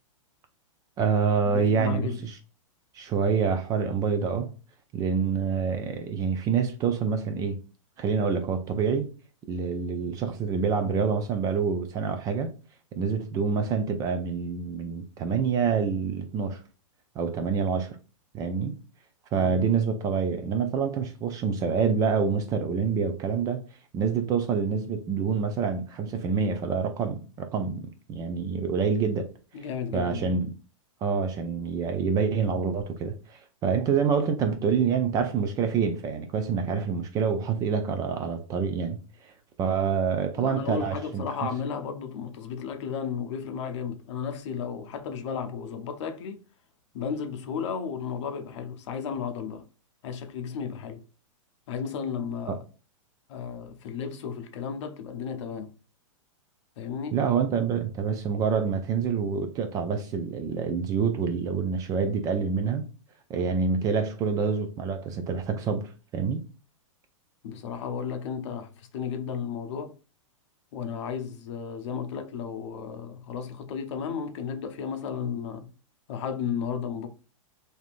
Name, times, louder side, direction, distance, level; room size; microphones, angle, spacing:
voice 1, 1.0-2.4 2.9-4.5 4.9-7.6 8.0-9.1 9.5-12.5 13.0-16.6 17.2-18.0 18.3-18.8 19.3-23.6 23.9-29.3 29.9-30.5 31.0-39.3 39.6-41.3 52.5-52.6 57.1-62.9 63.3-66.4, right 6 dB, 20° right, 0.4 m, -27 dB
voice 2, 1.5-2.2 19.3-19.6 29.5-30.4 40.4-46.4 46.9-49.6 50.0-51.0 51.7-52.6 53.3-55.7 56.8-57.2 67.4-69.9 70.7-75.7 76.1-77.1, left 7 dB, 60° left, 0.7 m, -34 dB
3.3 x 2.7 x 2.5 m
hypercardioid pair, 135°, 17 cm